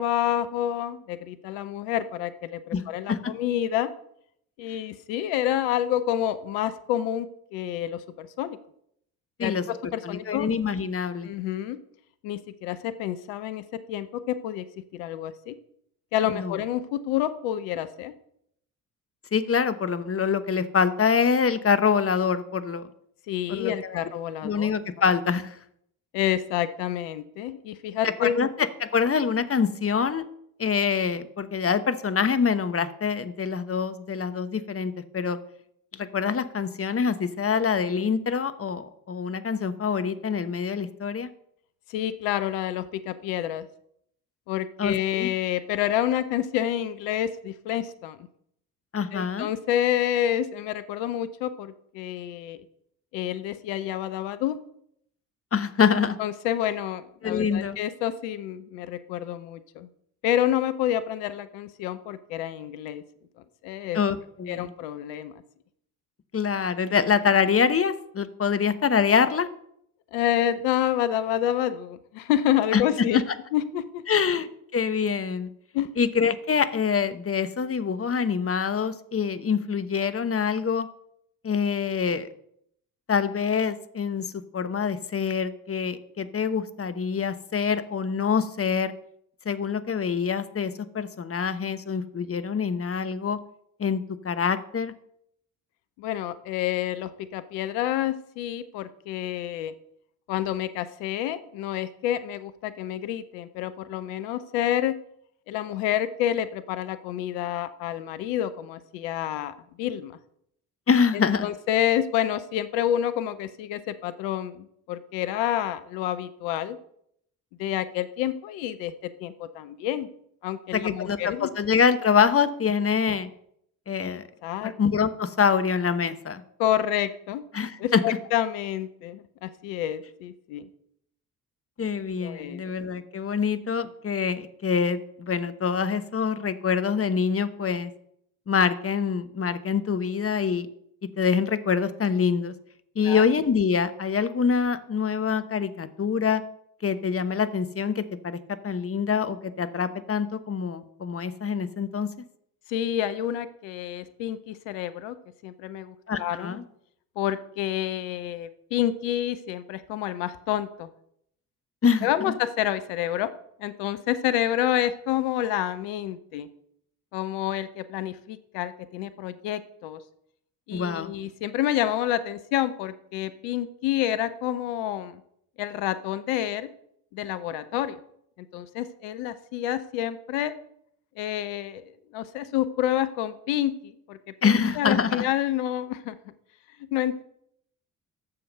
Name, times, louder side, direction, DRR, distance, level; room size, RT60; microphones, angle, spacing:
voice 1, 0.0-3.9 4.6-7.3 7.5-8.6 9.4-10.5 11.2-11.8 12.2-14.7 14.9-15.5 16.1-18.1 23.3-24.7 26.1-28.4 41.9-43.7 44.5-48.3 49.1-52.6 53.1-54.6 56.2-59.9 60.2-63.0 63.6-64.0 64.5-65.3 70.1-73.2 73.5-74.0 75.7-75.9 96.0-99.7 100.3-104.9 105.5-110.2 111.1-116.8 117.6-118.9 119.2-120.1 120.4-121.5 124.0-124.7 126.6-127.4 127.8-130.7 132.2-132.6 143.0-143.2 152.7-155.2 155.4-156.6 157.2-160.9 162.0-163.3 163.6-166.5 167.1-170.0 170.7-175.2 175.6-176.7 177.1-178.0 178.5-180.5 181.2-181.8 182.1-186.2 186.9-187.2, left 11 dB, 75° left, 13 dB, 0.7 m, -28 dB
voice 2, 10.0-11.3 16.3-16.5 19.3-22.9 23.5-24.0 24.4-25.6 28.2-30.2 30.6-35.4 35.9-41.3 44.8-45.3 48.9-49.5 55.5-56.2 57.2-57.8 63.9-64.7 66.3-69.5 72.7-72.8 73.1-73.2 74.1-75.5 76.0-80.9 81.4-82.3 83.1-88.9 89.4-93.4 93.8-94.9 110.9-111.5 120.7-123.3 123.9-124.2 124.6-126.4 127.5-128.2 131.8-137.9 138.5-140.7 141.2-142.5 143.0-146.4 146.8-152.1 156.1-156.6 161.8-162.1 170.7-171.1 184.4-185.2, left 6 dB, 30° left, 13 dB, 1.0 m, -25 dB
9.6 x 6.9 x 6.5 m, 0.71 s
hypercardioid pair, 50°, 44 cm